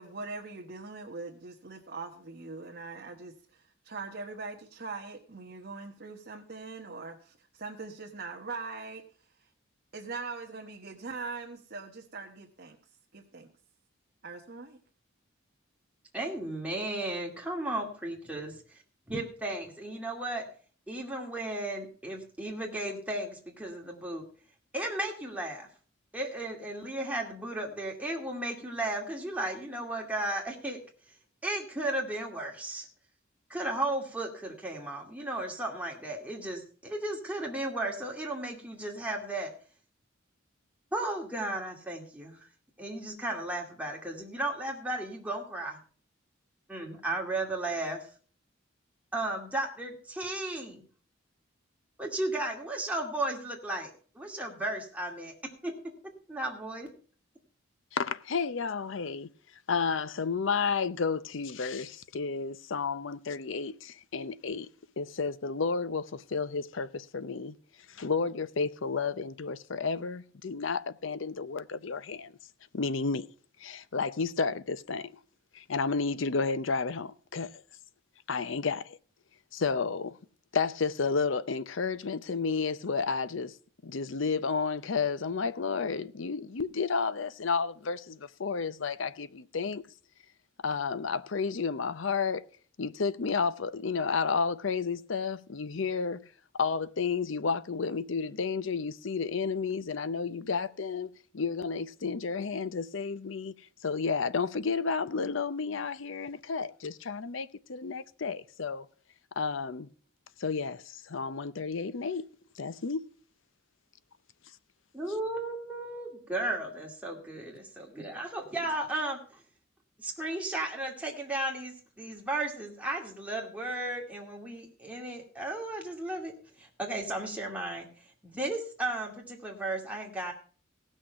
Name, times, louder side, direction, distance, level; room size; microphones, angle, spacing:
voice 1, 0.0-9.0 9.9-12.8 13.1-13.5 14.2-14.8, right 4 dB, 50° right, 1.2 m, -41 dB
voice 2, 16.1-18.6 19.1-20.5 20.9-24.2 24.7-25.7 26.1-30.8 31.4-32.9 33.5-39.5 40.9-42.4 42.8-45.8 46.7-48.0 49.1-50.8 52.0-53.9 54.1-55.3 55.6-55.7 56.3-56.9 114.9-119.4 120.0-126.3 126.6-127.9 128.2-130.3, right 1 dB, 5° right, 2.4 m, -34 dB
voice 3, 57.9-59.3 59.7-64.7 65.0-67.5 67.9-72.4 72.7-73.3 73.6-75.1 75.5-77.5 78.3-79.0 79.5-80.2 80.5-83.6 83.8-89.8 90.6-92.5 92.8-96.2 96.5-103.6 103.8-108.9 109.4-109.9 110.4-112.3 112.6-113.0, left 5 dB, 65° left, 0.6 m, -31 dB
17.0 x 6.3 x 5.7 m
head